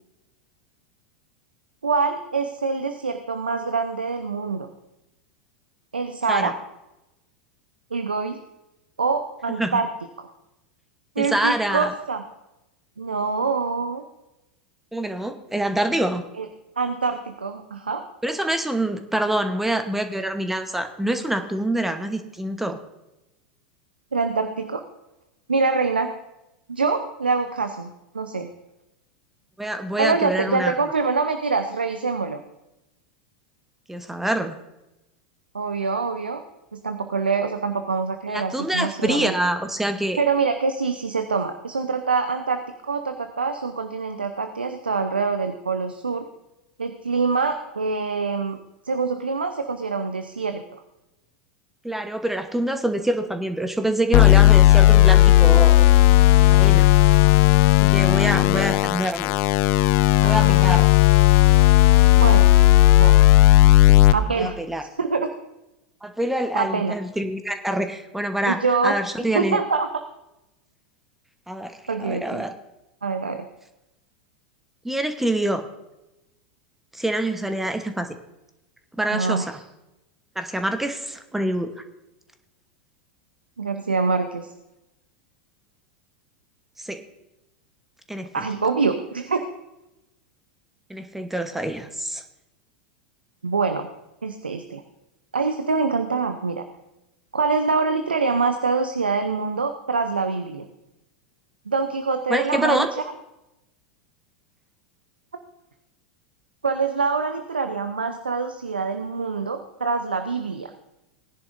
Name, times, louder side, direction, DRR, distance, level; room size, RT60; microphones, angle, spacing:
voice 1, 1.8-4.7 5.9-6.5 7.9-8.4 9.0-9.9 10.2-10.3 11.2-12.2 13.0-14.0 16.4-16.5 16.8-18.0 24.1-24.8 25.5-26.1 26.7-28.5 30.0-32.4 35.5-36.4 36.7-39.3 40.2-46.3 46.8-48.6 48.8-50.6 60.2-60.8 62.2-62.5 62.9-63.2 64.1-64.6 65.0-65.3 66.5-67.0 68.5-68.9 69.2-69.9 71.9-72.5 73.0-73.5 79.1-79.5 83.6-84.5 88.3-89.5 93.4-93.9 94.2-94.8 95.3-96.6 97.3-100.7 101.7-102.9 106.6-110.7, right 4 dB, 85° right, 7 dB, 0.7 m, -25 dB
voice 2, 11.2-11.9 14.9-16.2 18.2-22.8 29.6-30.8 33.9-34.6 38.3-40.2 51.8-55.9 56.5-56.9 57.8-59.3 60.2-60.9 64.4-64.8 66.0-69.6 71.5-72.5 74.8-75.7 76.9-78.1 79.0-79.4 80.4-81.7 86.8-87.0 88.1-88.4 90.9-92.2 102.3-102.9, right 1 dB, 5° right, 7 dB, 1.1 m, -26 dB
sound 1, 54.1-64.1, left 15 dB, 45° left, 0.6 m, -14 dB
19.0 x 10.5 x 2.6 m, 0.95 s
figure-of-eight pair, 90°, 5 cm